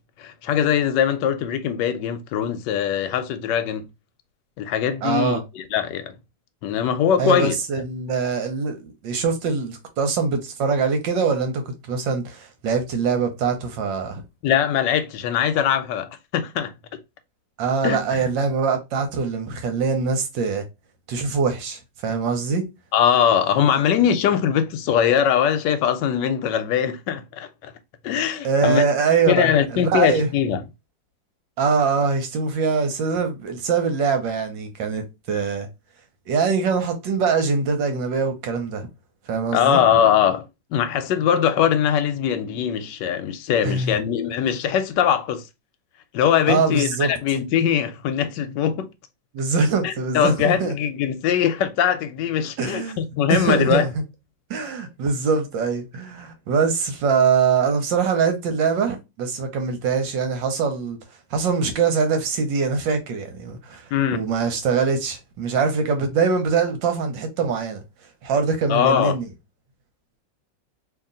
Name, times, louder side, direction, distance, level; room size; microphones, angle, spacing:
voice 1, 0.2-3.8 4.6-6.1 6.6-7.5 14.4-16.7 17.8-18.2 22.9-27.7 28.0-28.8 29.3-30.6 39.5-40.4 40.7-45.4 46.1-48.9 49.8-53.9 63.9-64.2 68.7-69.2, left 9 dB, 75° left, 1.2 m, -21 dB
voice 2, 5.0-5.4 7.2-14.2 17.6-20.6 21.1-22.6 28.4-30.3 31.6-35.7 36.3-38.9 39.3-39.8 43.6-44.0 46.5-47.1 49.3-50.7 52.6-53.0 53.3-54.0 54.5-61.0 61.3-63.8 64.1-67.8 68.2-69.3, right 5 dB, 80° right, 1.5 m, -23 dB
2.9 x 2.9 x 3.8 m
omnidirectional pair, 2.0 m